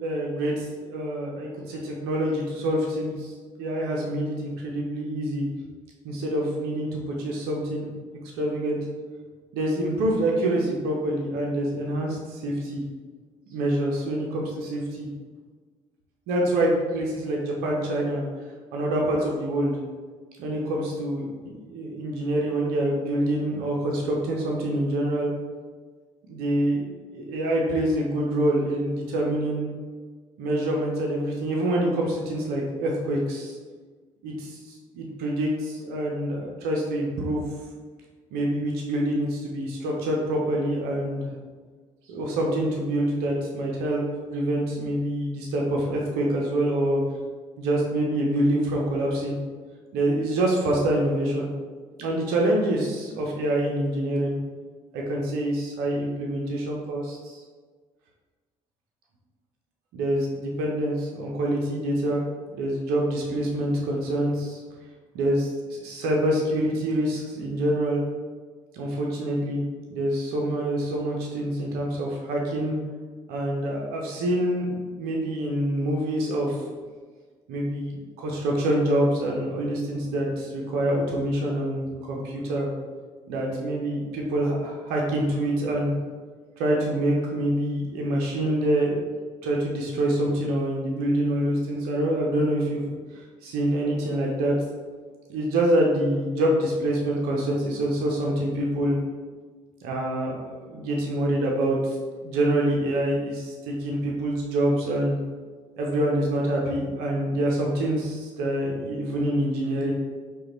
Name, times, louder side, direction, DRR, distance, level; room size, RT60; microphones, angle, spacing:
voice 1, 0.0-3.3 3.6-5.5 6.0-7.9 8.3-8.9 9.5-12.8 13.5-15.1 16.3-18.2 18.7-19.8 20.4-25.3 26.3-26.8 27.1-29.7 30.4-33.5 34.2-37.5 38.3-41.3 42.1-44.0 44.3-47.0 47.6-49.4 49.9-51.5 52.0-54.4 54.9-57.4 59.9-62.2 62.5-64.6 65.1-68.0 68.7-69.6 69.9-72.8 73.3-76.6 77.5-82.7 83.3-85.9 86.6-88.9 89.4-94.6 95.3-99.0 99.8-102.0 102.2-105.2 105.8-109.9, right 1 dB, 65° right, -1 dB, 0.7 m, -26 dB
4.8 x 2.3 x 3.1 m, 1.4 s
figure-of-eight pair, 45°, 17 cm